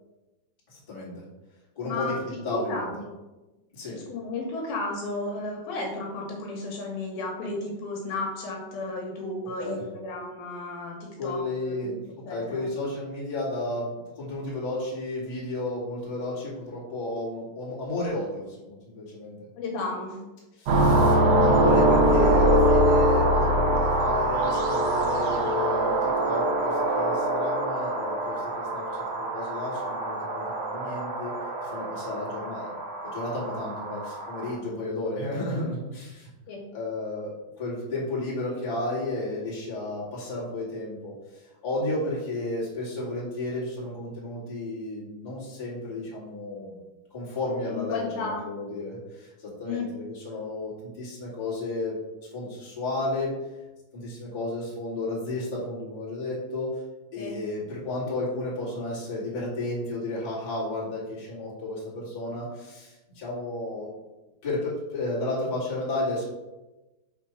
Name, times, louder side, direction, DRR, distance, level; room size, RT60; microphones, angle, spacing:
voice 1, 0.7-1.2 1.7-2.9 3.7-3.9 9.5-9.8 11.2-12.0 12.3-19.4 20.5-28.8 29.2-31.3 31.6-32.7 33.0-36.3 36.7-37.3 37.6-46.8 47.1-50.7 50.9-51.9 52.3-53.3 53.9-56.8 57.1-63.9 64.4-66.2, left 2 dB, 15° left, -8 dB, 1.5 m, -32 dB
voice 2, 1.8-2.1 2.5-3.1 3.9-11.9 12.3-12.6 19.6-20.2 36.5-36.6 47.7-48.4 49.6-49.9 57.2-57.4, left 3 dB, 70° left, -1 dB, 2.7 m, -33 dB
sound 1, 20.7-34.5, right 1 dB, 65° right, 2.4 m, -24 dB
5.9 x 4.4 x 5.6 m, 1.1 s
omnidirectional pair, 4.8 m